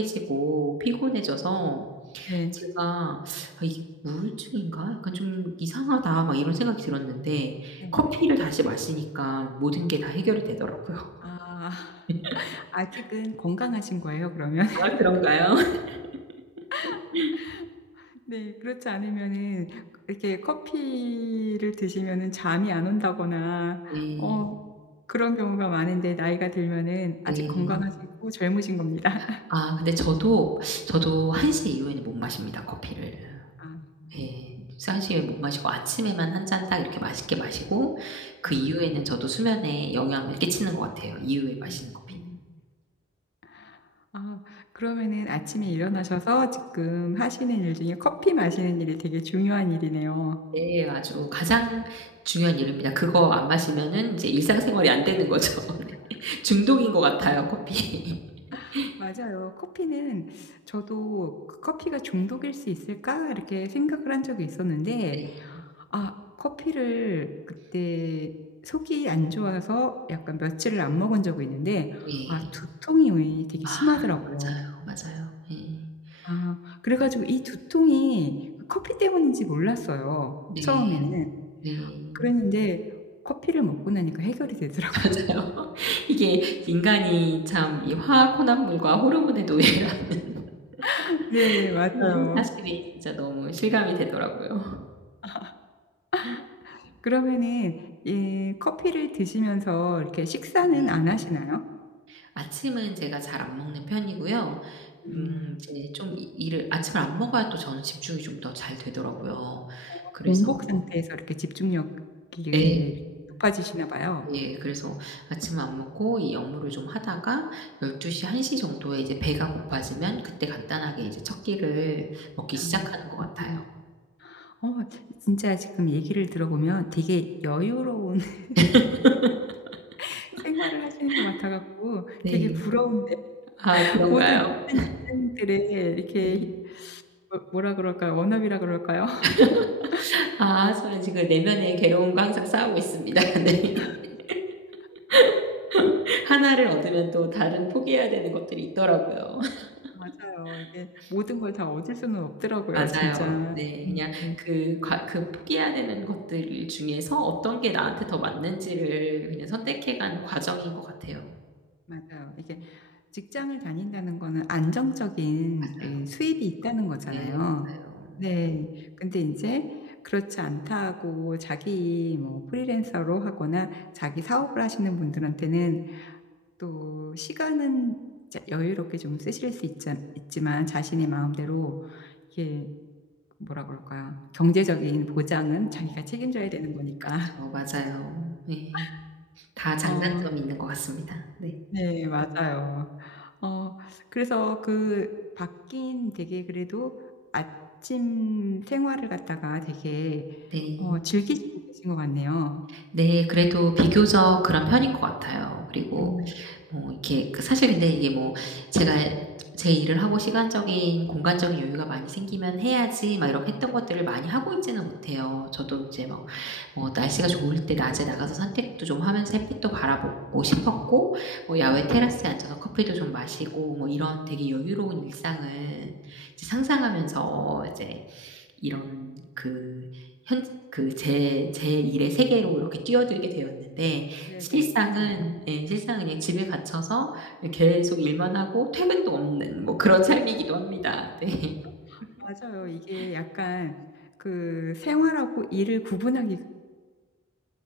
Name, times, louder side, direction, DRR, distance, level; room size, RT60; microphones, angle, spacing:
voice 1, 0.0-1.9 2.1-3.8 4.0-11.1 12.1-12.4 12.9-13.0 14.7-16.0 16.8-17.3 23.9-24.5 27.3-27.8 29.5-33.5 34.1-42.2 45.6-45.8 50.5-55.9 56.2-58.2 58.7-58.9 65.1-65.3 72.0-72.5 73.6-74.0 74.5-76.3 80.5-81.1 81.6-82.3 84.9-90.4 91.3-91.6 91.9-94.9 96.2-96.4 102.1-110.6 112.5-112.8 113.3-113.4 114.3-123.6 128.6-129.4 130.3-130.7 131.1-131.3 132.2-132.6 133.6-134.9 136.2-136.5 139.2-139.7 140.0-143.8 144.3-144.4 145.1-145.4 145.7-149.7 150.5-150.7 151.0-151.1 152.7-161.3 162.5-162.6 165.8-166.0 167.1-167.4 167.7-168.3 185.7-186.0 187.4-188.9 189.6-191.6 200.5-201.0 202.9-209.1 209.5-229.9 230.3-230.4 230.7-241.5 242.2-242.3 242.6-243.1, right 2 dB, 80° right, 6 dB, 1.9 m, -26 dB
voice 2, 11.2-12.0 12.3-14.9 16.7-17.0 17.4-17.6 18.3-19.8 20.2-24.5 25.1-27.9 28.2-29.4 33.6-34.3 38.5-38.6 41.7-41.8 42.1-42.4 43.5-43.8 44.1-50.4 58.5-61.3 61.6-65.6 65.9-66.1 66.4-67.3 67.7-68.3 68.7-74.7 76.2-78.3 78.7-80.3 80.6-81.3 81.8-81.9 82.2-82.8 83.2-85.0 90.8-92.5 95.2-95.5 96.1-97.7 98.0-101.6 105.0-105.6 109.9-111.9 112.3-112.9 113.4-114.3 122.5-122.9 123.2-123.6 124.2-125.0 125.3-128.6 130.0-133.2 133.7-134.4 134.7-134.8 135.1-136.4 136.8-137.0 137.3-139.3 139.9-140.0 143.8-143.9 150.0-154.4 161.9-162.5 163.1-167.7 168.2-168.7 169.0-176.2 176.6-177.9 178.5-180.0 180.3-182.1 182.4-182.7 183.4-187.3 188.7-189.0 189.8-190.3 191.7-195.1 195.4-196.9 197.3-197.4 197.8-200.2 200.8-201.4 201.8-202.6 206.0-206.3 221.6-221.7 234.3-234.7 235.0-235.2 242.2-243.7 244.2-246.5, left 2 dB, 55° left, 10 dB, 1.2 m, -27 dB
29.5 x 9.9 x 9.3 m, 1.4 s
head